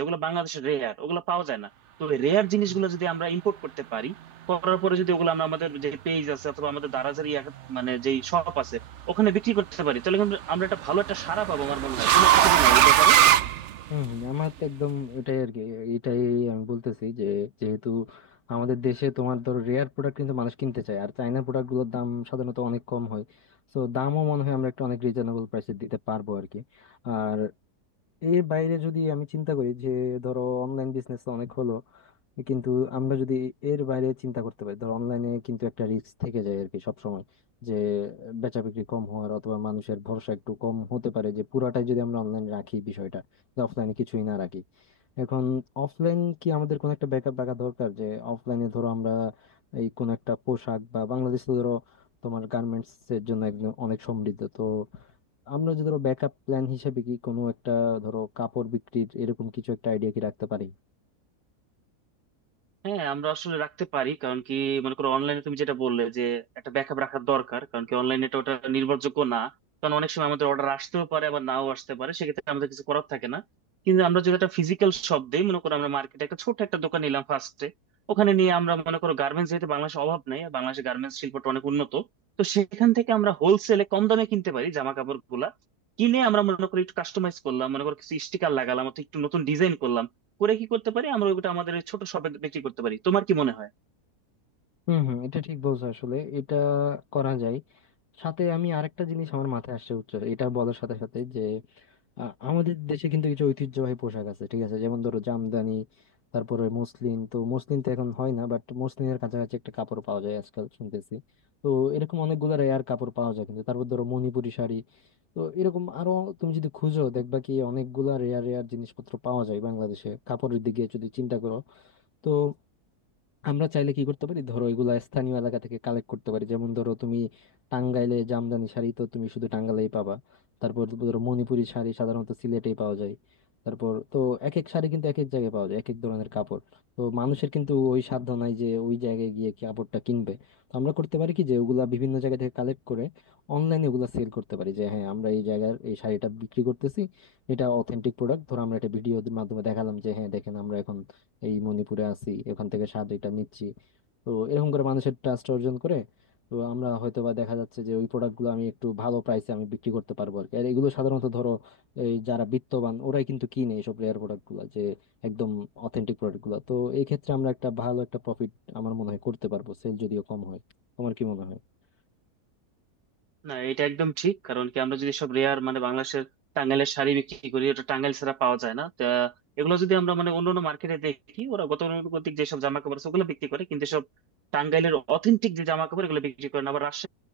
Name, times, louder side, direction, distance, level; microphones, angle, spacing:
voice 1, 0.0-1.7 2.0-4.1 4.5-8.8 9.1-13.2 62.8-69.5 69.8-73.4 73.9-77.7 78.1-82.1 82.4-85.5 86.0-90.1 90.4-93.7 173.4-176.3 176.6-179.3 179.6-184.0 184.5-187.1, right 8 dB, 80° right, 1.7 m, -26 dB
sound 1, 8.3-8.8 10.3-14.2, right 11 dB, 60° right, 0.8 m, -20 dB
voice 2, 13.9-23.5 23.7-27.5 28.2-32.1 32.5-37.2 37.6-43.2 43.6-44.6 45.2-49.3 49.7-51.8 52.2-55.0 55.5-60.7 94.9-97.6 98.2-101.9 102.2-105.9 106.3-111.2 111.6-114.8 115.4-121.8 122.2-122.5 123.4-130.2 130.6-133.2 133.7-136.6 137.0-140.4 140.7-143.1 143.5-151.1 151.4-153.7 154.3-156.1 156.5-165.0 165.2-170.6 171.0-171.6, left 7 dB, 70° left, 2.0 m, -28 dB
omnidirectional pair, 1.7 m